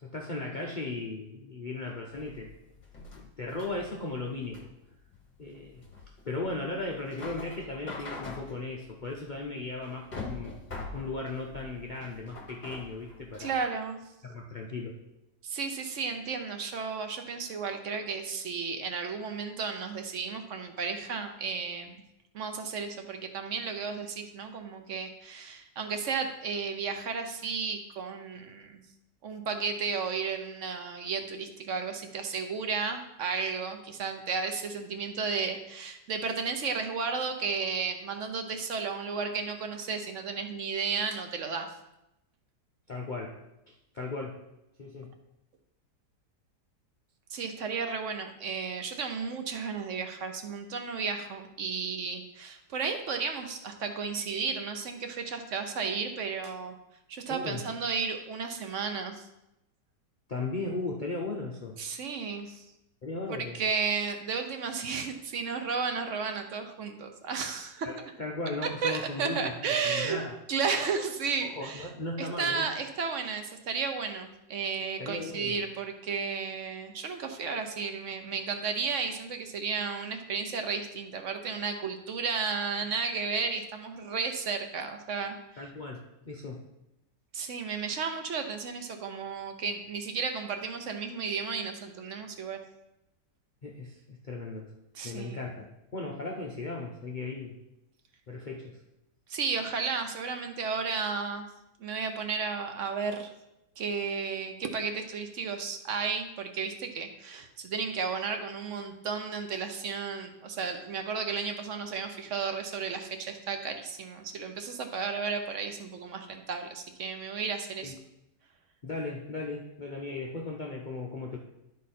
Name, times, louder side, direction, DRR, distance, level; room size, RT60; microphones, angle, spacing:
voice 1, 0.0-2.5 2.9-4.7 5.4-5.8 6.3-10.6 10.9-13.5 14.2-15.0 42.9-43.4 43.7-44.4 44.8-45.1 57.3-57.6 60.3-61.8 63.0-63.6 67.8-70.4 71.4-72.7 75.0-75.6 85.6-86.6 93.6-94.7 95.0-95.7 95.9-97.6 98.3-98.8 117.8-118.0 118.8-121.4, left 3 dB, 75° left, -1 dB, 0.4 m, -37 dB
sound 1, 2.1-13.7, left 3 dB, 30° left, 1.1 m, -44 dB
voice 2, 13.4-14.0 15.4-22.0 22.3-28.8 29.2-41.7 47.3-56.8 57.1-59.3 61.8-62.7 63.3-68.1 68.6-70.2 70.5-71.9 72.2-85.4 87.3-92.6 94.9-95.5 99.3-101.5 101.8-103.3 103.8-117.9, right 5 dB, 55° right, 6 dB, 0.9 m, -33 dB
11.5 x 4.2 x 4.2 m, 0.88 s
omnidirectional pair, 1.8 m